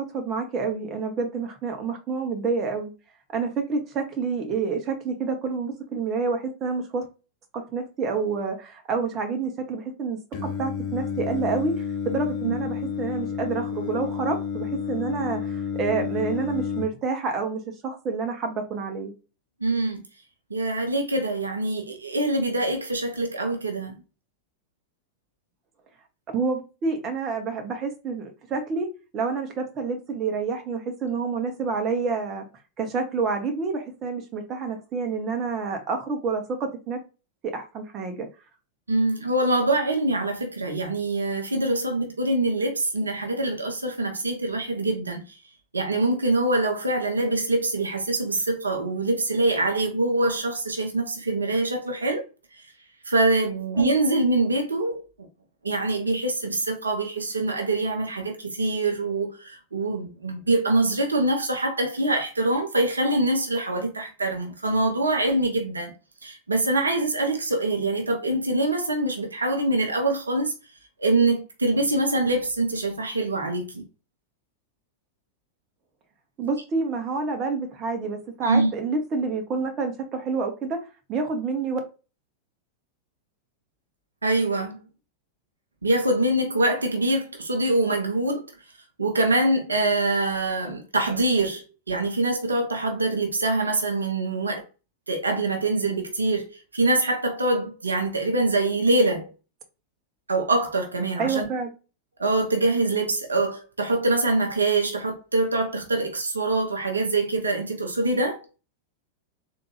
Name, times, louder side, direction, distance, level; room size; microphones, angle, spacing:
voice 1, 0.0-2.9 3.3-7.0 7.5-11.7 12.0-19.1 26.3-28.9 29.1-32.4 32.8-37.0 37.4-38.3 53.8-53.9 76.4-80.8 81.1-81.8 101.2-101.7, right 4 dB, 30° right, 0.9 m, -28 dB
Singing, 10.3-16.8, left 7 dB, 45° left, 0.9 m, -30 dB
voice 2, 19.6-20.0 20.5-24.0 38.9-45.4 45.7-52.2 52.6-52.7 53.0-55.1 55.6-65.9 66.2-70.5 71.0-73.8 78.4-78.7 84.2-84.8 85.8-88.5 89.0-94.6 95.1-99.3 100.3-101.5 102.2-108.4, right 2 dB, 75° right, 0.7 m, -24 dB
3.7 x 2.5 x 3.0 m
figure-of-eight pair, 90°, 0 cm